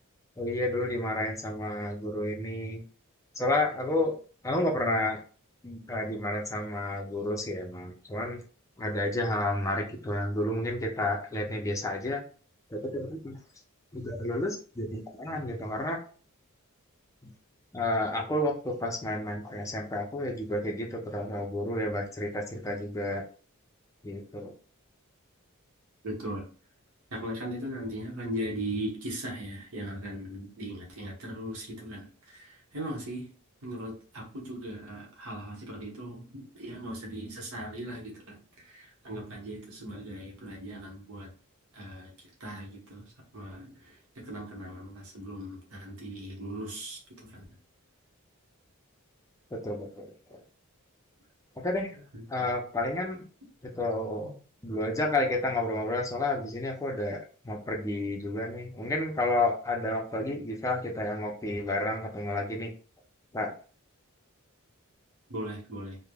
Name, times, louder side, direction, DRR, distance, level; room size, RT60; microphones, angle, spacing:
voice 1, 0.4-2.8 3.4-4.2 4.4-5.2 5.6-8.4 8.8-12.2 12.7-13.4 13.9-16.0 17.2-17.3 17.7-23.3 24.0-24.5 49.5-50.4 51.6-51.9 52.3-53.2 53.6-54.3 54.6-62.7 63.3-63.5, left 1 dB, 15° left, 1 dB, 0.4 m, -31 dB
voice 2, 26.0-26.5 27.1-33.3 33.6-41.3 41.7-42.1 42.4-47.4 52.1-52.5 54.2-54.3 65.3-66.0, right 1 dB, 80° right, -1 dB, 1.0 m, -39 dB
3.2 x 2.1 x 2.2 m, 0.40 s
head